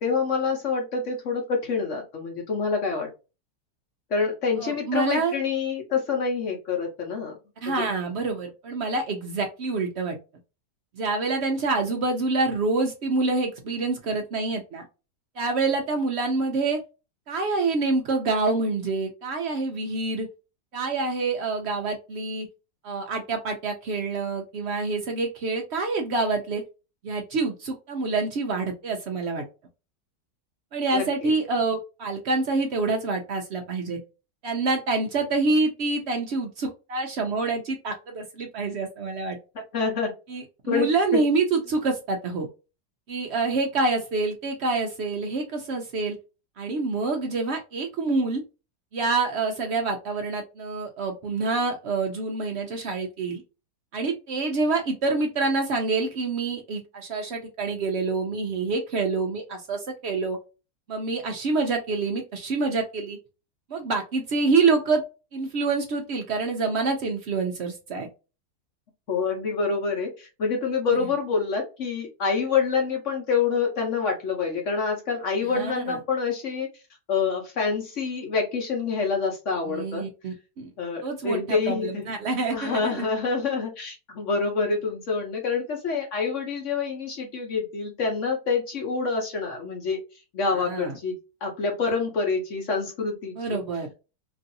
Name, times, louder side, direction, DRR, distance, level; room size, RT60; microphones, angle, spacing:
voice 1, 0.0-3.1 4.1-7.4 7.7-7.8 30.9-31.3 39.7-40.1 40.7-41.2 69.1-76.7 77.1-80.0 80.8-82.0 82.5-90.0 90.3-93.6, left 5 dB, 55° left, 1 dB, 0.9 m, -27 dB
voice 2, 4.6-5.4 7.6-10.2 10.9-14.8 15.4-16.8 17.3-20.3 20.7-22.5 22.8-26.6 27.0-29.4 30.7-34.0 34.4-39.4 40.3-42.5 43.1-46.2 46.6-48.4 48.9-53.4 53.9-60.4 60.9-63.2 63.7-65.0 65.3-68.1 71.0-71.1 75.5-76.0 79.7-80.7 81.0-83.1 90.5-91.0 93.4-93.9, right 3 dB, 85° right, 3 dB, 0.5 m, -27 dB
3.0 x 2.6 x 2.6 m, 0.30 s
omnidirectional pair, 1.9 m